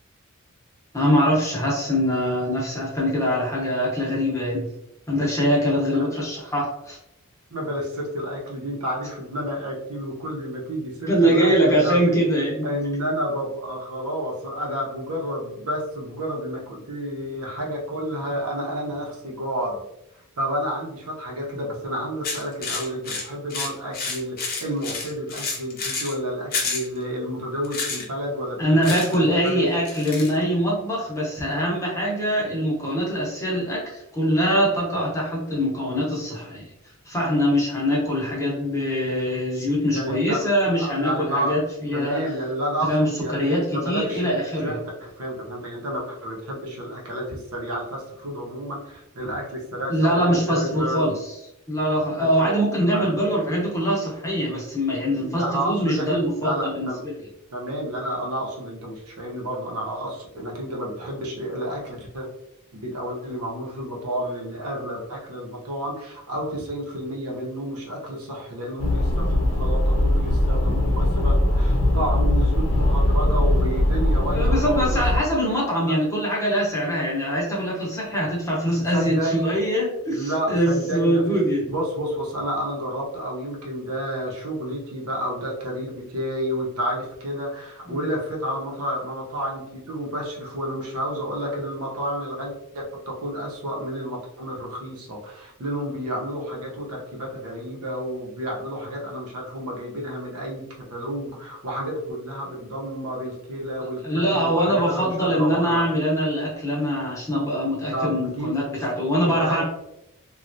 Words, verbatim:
انا ما اعرفش، حاسس ان نفسي هفتني كده على حاجه اكله غريبه يعني. عندكش اي اكلات غريبه ترشحها؟ ما بلاش سيرة الأكل دي، أنت عارف إن أنا أكيل وكل ما تيجي سيرة انا جاي لك الأكل عشان ده كده يعني. إن أنا ببقى خلاص، أنا مجرد بس مجرد إنك قلت لي حاجة كلها أنا أنا نفسي جوع. طب أنا عندي شوية حاجات كده، بس أنا عاوز أسألك الأول، أنت بتحب نوع الأكل المعتاد، الأكل البيتي ولا الأكل المتجول في البلد ولا انا بتحب باكل الأكل اي الخارجي؟ اكل من اي مطبخ، بس اهم حاجه المكونات الاساسيه للاكل كلها تقع تحت المكونات الصحيه. فاحنا مش هناكل حاجات بزيوت مش يعني انت كويسه، مش ما هناكل ما حاجات فيها تمام، اللي انا فيها اقصد يعني سكريات ما كتير بالكش، الى اخره. فهمتك فهمتك فهمتك يعني انت ما بتحبش الاكلات السريعه، الفاست فود عموما، الاكل السريع لا سواء لا، مش كان فاست فود برجر. خالص. لا لا، او عادي ممكن نعمل برجر والحاجات دي كلها صحيه، بس ما يعني لا الفاست انا فود اقصد مش ده انك لا المفضل لا تم- بالنسبه لي. تمام، لا انا انا اقصد انت مش فاهمني برضه، انا اقصد انك انت ما بتحبش الاكل في البيت او الاكل اللي معمول في المطاعم، لان اغلب اكل المطاعم او تسعين في المية منه مش اكل صحي، لانهم بيستخدموا خلطات وبيستخدموا مكسرات طعم وزيوت مهدرجه ودنيا بايظه بس بس على خالص. حسب المطعم يعني، كل حاجه لها سعرها يعني. عايز تاكل اكل صحي هتدفع فلوس ازيد صدقني، شويه. لا بس صدقني موجود مفيش. يعني. بص بص بص انا انا جربت، او يمكن ده شغلتي بقى وده الكارير بتاعي وانت عارف كده، ولفيت على مطاعم مطاعم كتير وبشرف، وانا مش عاوز اقول لك ان المطاعم الغاليه قد تكون اسوأ من المطاعم الرخيصه، لانهم بيعملوا حاجات وتركيبات غريبه، وبيعملوا حاجات انا مش عارف هم جايبينها من اي كتالوج، وحاجات كلها بتدمر الكلى لا، والقلب هو انا وحاجات انا مش بفضل قادر ان انا اعملها. اعمل انا الاكل انا عشان ابقى متاكد من طب المكونات بتيجي بتاعته، وانا بعرف تيجي اعمل.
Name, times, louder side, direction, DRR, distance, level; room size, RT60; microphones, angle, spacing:
voice 1, 0.9-4.7 5.1-7.0 11.1-12.6 28.6-36.7 37.1-42.2 42.9-44.8 49.9-51.1 51.7-57.1 74.3-81.7 87.9-88.0 104.0-109.6, equal, 15° left, -5 dB, 0.9 m, -23 dB
voice 2, 7.5-12.2 12.6-19.8 20.4-29.7 39.9-41.6 41.9-44.3 44.6-51.1 52.2-52.5 52.8-53.1 55.1-57.0 57.5-62.3 62.7-75.0 75.9-76.0 78.7-79.5 80.1-81.4 81.7-100.6 100.9-105.8 107.9-108.5 108.8-108.9 109.1-109.6, equal, 80° right, -1 dB, 0.8 m, -30 dB
sound 1, 22.2-26.1 26.5-26.9 27.6-28.0 28.8-29.2 29.5-29.6 29.8-30.4, left 4 dB, 40° left, 0.6 m, -29 dB
sound 2, 68.8-75.2, left 1 dB, 80° left, 0.6 m, -20 dB
3.2 x 2.3 x 2.6 m, 0.84 s
head